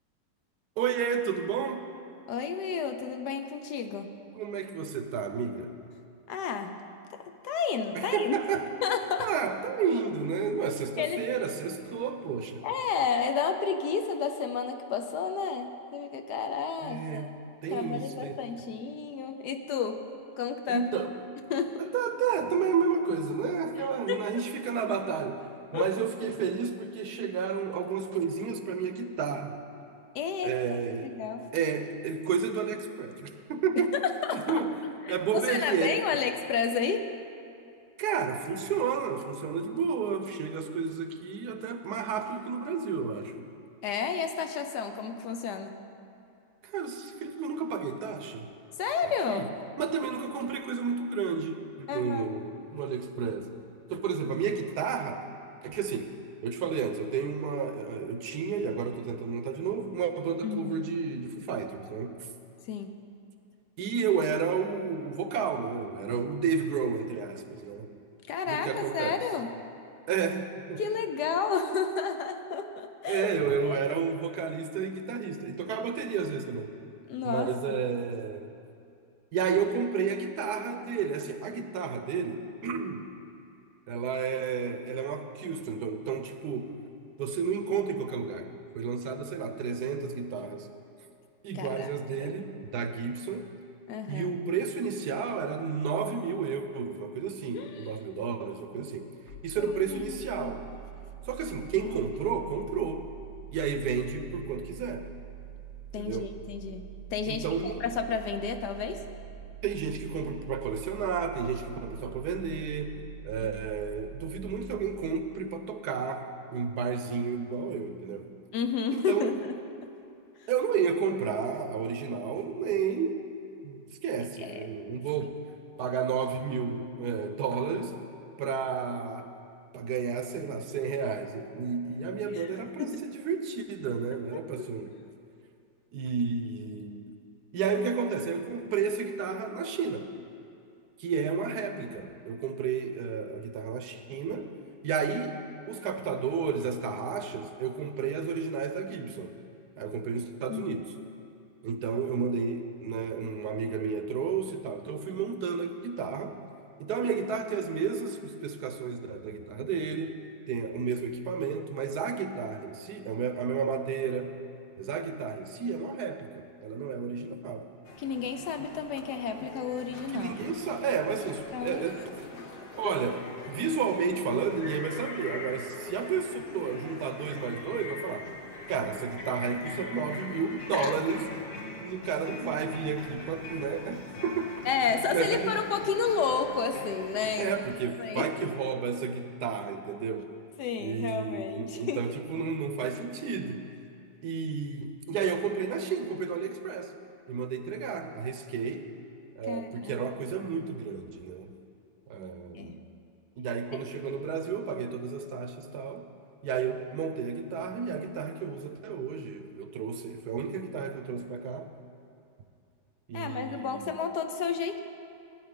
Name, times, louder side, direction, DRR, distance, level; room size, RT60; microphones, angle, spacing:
voice 1, 0.8-1.9 4.3-5.7 7.9-8.6 9.2-12.6 16.8-17.3 17.6-18.4 20.7-21.1 21.8-25.4 25.7-29.6 30.4-31.1 31.5-33.9 34.3-34.7 35.1-36.0 38.0-43.4 46.6-48.5 49.3-49.5 49.8-53.5 53.9-55.2 55.6-56.1 56.4-62.2 63.8-67.9 68.5-69.2 70.1-70.8 73.0-76.7 77.2-78.5 79.3-83.1 83.9-86.7 87.2-88.5 88.7-90.7 91.4-93.5 94.1-99.1 99.4-100.6 101.3-103.0 103.5-105.1 106.0-106.3 107.3-107.8 109.6-113.0 113.2-118.3 118.9-119.3 120.5-123.2 123.6-125.3 125.8-128.0 128.4-129.3 129.7-134.9 135.9-137.1 137.5-140.1 141.0-144.5 144.8-145.4 145.7-149.3 149.8-150.9 151.6-156.4 156.8-160.1 160.5-164.3 164.8-167.7 170.1-172.3 172.8-173.2 173.5-178.3 178.7-181.3 181.8-184.5 185.1-185.6 187.4-190.3 190.8-193.7 194.2-196.9 197.3-198.9 199.4-201.5 202.1-202.8 203.4-206.1 206.4-211.7 213.1-214.0, right 6 dB, 65° right, 8 dB, 1.2 m, -31 dB
voice 2, 2.3-4.2 6.3-6.8 7.4-8.4 8.8-9.3 11.0-11.2 12.6-17.3 17.7-20.0 20.4-20.9 21.5-21.9 24.1-24.2 25.7-25.9 30.1-30.6 31.0-31.5 33.8-34.6 35.1-37.1 43.8-45.8 48.8-49.5 51.9-52.3 60.4-60.8 62.7-63.0 68.3-69.5 70.8-73.3 73.6-74.0 77.1-77.8 91.5-91.9 92.2-92.3 93.9-94.3 97.5-98.3 99.7-100.5 101.8-102.0 105.9-106.8 107.1-109.0 113.4-113.5 118.5-119.6 124.4-124.6 132.3-132.5 132.8-133.0 134.6-134.7 141.7-141.8 150.5-150.9 168.0-170.3 171.5-171.9 172.8-172.9 180.7-180.9 184.7-187.5 188.0-188.5 190.6-192.1 199.5-200.0 202.5-202.8 213.1-214.8, left 6 dB, 70° left, 7 dB, 1.2 m, -31 dB
sound 1, 99.3-115.1, right 9 dB, 90° left, 1.5 m, -45 dB
sound 2, 167.8-187.8, left 2 dB, 40° left, 0.9 m, -43 dB
16.0 x 10.0 x 3.7 m, 2.6 s
omnidirectional pair, 1.9 m